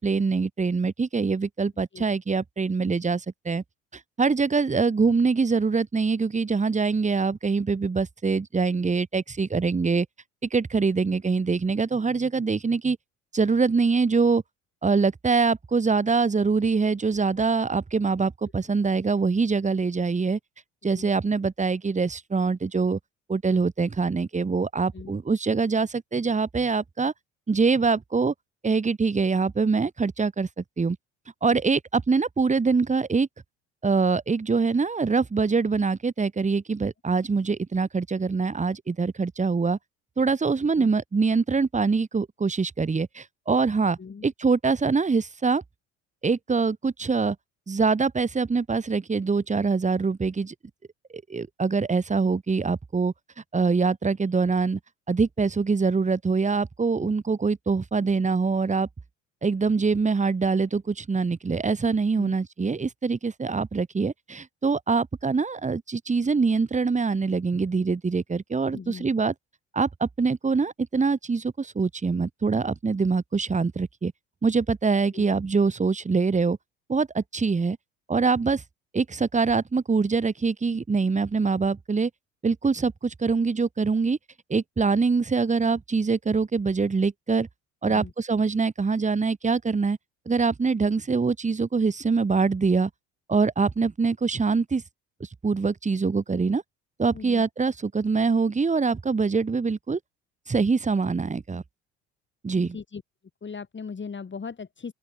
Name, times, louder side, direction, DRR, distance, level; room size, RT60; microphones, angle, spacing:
voice 1, 0.0-3.6 4.2-10.1 10.4-13.0 13.3-14.4 14.8-20.4 20.8-23.0 23.3-27.1 27.5-28.3 28.6-31.0 31.4-33.3 33.8-39.8 40.2-44.0 44.2-45.6 46.2-47.4 47.7-50.5 51.1-53.1 53.5-54.8 55.1-58.9 59.4-69.3 69.7-74.1 74.4-76.6 76.9-77.8 78.1-78.6 78.9-82.1 82.4-84.2 84.5-87.5 87.8-90.0 90.3-92.9 93.3-94.8 95.4-96.6 97.0-100.0 100.5-101.6 102.4-102.8, right 4 dB, 20° right, 1.7 m, -24 dB
voice 2, 44.0-44.3 57.0-57.1 62.2-62.3 68.7-69.1 75.1-75.3 87.8-88.1 97.1-97.5 102.5-103.0 103.4-104.9, left 5 dB, 30° left, 7.7 m, -39 dB
open air
hypercardioid pair, 60°, 37 cm